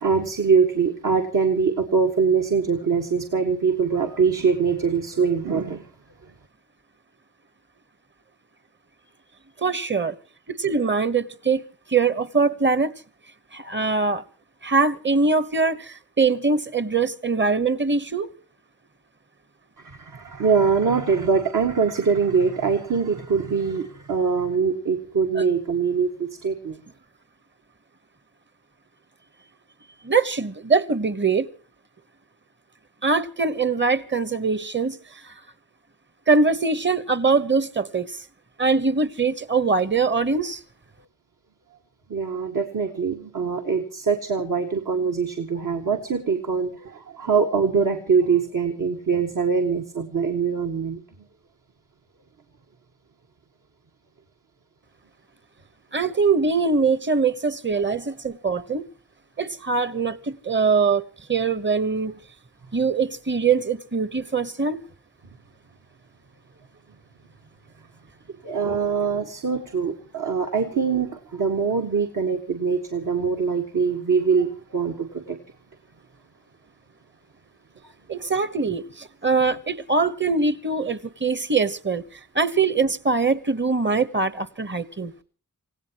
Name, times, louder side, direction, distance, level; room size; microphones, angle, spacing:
voice 1, 0.0-5.9 19.8-26.8 42.1-51.0 68.4-75.4, right 5 dB, 65° right, 1.8 m, -23 dB
voice 2, 9.6-10.1 10.5-11.6 11.9-12.9 13.5-14.2 14.6-18.3 30.0-31.5 33.0-35.0 35.2-35.3 36.3-38.2 38.6-40.6 55.9-58.8 59.4-61.0 61.3-62.2 62.7-64.8 78.1-82.0 82.3-85.1, right 4 dB, 35° right, 1.2 m, -22 dB
27.5 x 16.5 x 3.0 m
cardioid pair, 60°, 34 cm